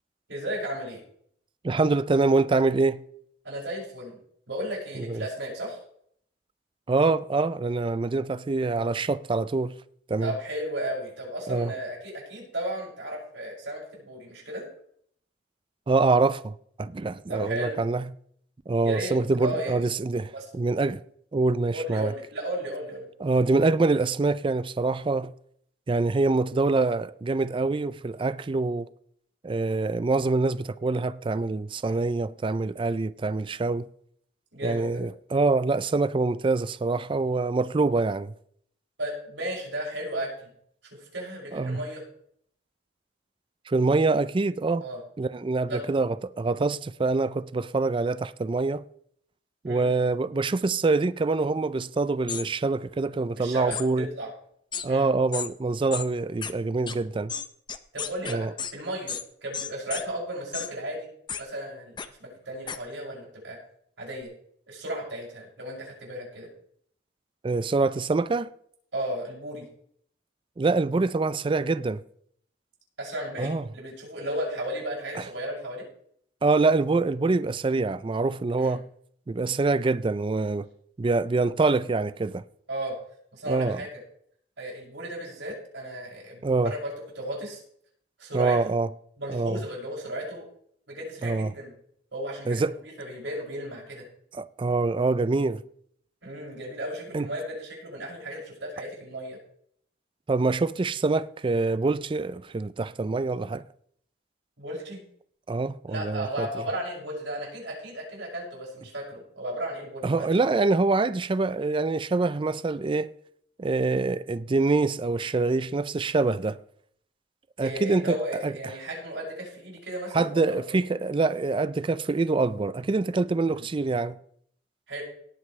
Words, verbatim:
ازيك عامل ايه؟ الحمد لله تمام، وانت عامل ايه؟ انا زي الفل. بقول لك ايه، ليك في تمام. الاسماك صح؟ اه اه انا المدينه بتاعتي على الشط على طول. طب تمام. حلو قوي. طب اصلا اه آه، اكيد اكيد طبعا تعرف آه، سمكة البوري مش كده؟ اه اعرفها. أك- طب اقول لك حلو. عنها. يا اه سمكه ريت اه البورد، اه دي, س- يعني دي بس. من اجل. قول قول ماشي لي قول لي معاك. لا قول لي قول لي قول لي. اه دي من اجمل الاسماك يعني بصراحه. يعني هي متداوله جامد قوي وفي الاكل و آه معظم الناس بتاكلها، بتعمل صينيه، بتعمل قلي، بتعمل شوي. جامد. يعني اه لا، سمكه ممتازه الصراحه ومطلوبه يعني. آه، ماشي ده حلو اكل. شفتها قبل كده في اه الميه؟ في المية أكيد أه، اه. لأن قبل طب. كده غط- غطست، فأنا كنت بتفرج عليها تحت المية. مم. وبشوف الصيادين كمان وهم بيصطادوا بالشبكة كده كانوا بيطلعوا بالشبك بوري. بتطلع. أه مم. أه من- منظرها يبقى جميل جدا. طب قول لي بقى، أه في الميه كانت بتبقى سرعتها اكبر من السمك العادي مثلا الاسماك التانية اللي حواليها، ولا بتبقى عادية؟ السرعة بتاعتها لو انت خدت بالك كده. آه، سرعة السمكة. اه البوري. لا البوري طبعا سريع جدا. اسرع من الباقي أه اللي بتشوفه، اللي هو اللي حواليه بقى، الحاجات الصغيره اللي حواليه. أه لا البوري, البوري بيبقى سريع، معروف إن هو امم. بيبقى سريع جدا وبينطلق يعني كده. اه. بس انا اقول لك أه حاجه. آه، البوري ده بالذات انا انا أه برضه كنت غاطس. أه سرعته أه أه ملحوظه، اللي هو سرعته بجد سريع أه جدا. هو عشان كمان إذا- بوري فبيبان وبيلمع كده. أه أه جميل. امم جميل قوي شكله في الميه، بجد شكله من احلى الحاجات اللي شفتها في حياتي في الميه. طب ما شفتش سمك آه، بولتي في تحت المية ولا حاجة؟ بولتي؟ اه ولا لا ما هو خدتش. عباره عن ايه البولتي ده؟ انا اكيد اكيد اكيد اكلته بس مش فاكره هو عباره عن ايه البولتي هو ده. لا يعني هو عادي، شبه يعني شبه مثل ايه، آه، الدنيس او الشرغيش، نفس الشبه ده. اكيد إيه انت اللي هو أك- يعني حجمه قد كف ايدي كده مثلا حد ولا اكبر؟ فيك لا قد كف الايد واكبر، اكيد انت اكلت منه كتير يعني. حلو.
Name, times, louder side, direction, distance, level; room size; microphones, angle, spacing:
voice 1, 0.3-1.0 3.4-4.2 4.5-5.8 10.2-14.7 17.3-17.8 18.8-19.1 19.4-19.9 20.3-20.4 21.7-23.1 31.8-32.0 34.5-35.0 39.0-40.5 40.9-42.0 44.8-45.0 45.7-45.9 49.6-49.9 53.3-54.3 54.9-55.1 57.9-61.1 61.4-63.6 64.0-64.3 64.7-66.5 68.9-69.7 73.0-75.8 78.6-78.8 82.7-83.0 83.3-84.0 84.6-87.6 88.2-88.7 89.2-90.5 90.9-91.7 92.1-94.0 96.2-99.4 104.6-105.0 105.9-110.4 117.6-120.6 123.5-123.7 124.9-125.0, right 1 dB, 90° right, 6.1 m, -34 dB
voice 2, 1.6-3.0 5.0-5.2 6.9-9.8 10.1-10.3 11.5-11.7 15.9-16.5 16.8-18.1 18.7-21.0 21.3-22.1 23.2-25.3 25.9-28.9 29.4-33.9 34.6-38.3 41.5-41.8 43.7-44.8 45.2-48.8 49.6-54.1 54.8-57.3 58.3-58.5 67.4-68.5 70.6-72.0 73.4-73.6 75.2-75.3 76.4-78.9 79.3-80.7 81.0-82.4 83.5-83.8 86.4-86.7 88.3-88.9 89.3-89.6 91.2-91.5 92.5-92.7 94.3-95.6 97.1-97.3 100.3-103.6 105.5-106.5 110.0-113.1 113.6-116.6 117.6-118.2 118.4-118.5 120.1-124.2, right 3 dB, 30° right, 0.4 m, -25 dB
sound 1, 52.3-52.4 53.7-53.9 54.7-54.9 55.3-55.5 55.9-56.1 56.4-56.5 56.9-57.0 57.3-58.7 59.1-59.2 59.5-60.0 60.5-60.7 61.3-61.4 62.0-62.1 62.7-62.8, left 7 dB, 25° left, 0.6 m, -33 dB
18.0 x 9.5 x 3.2 m
head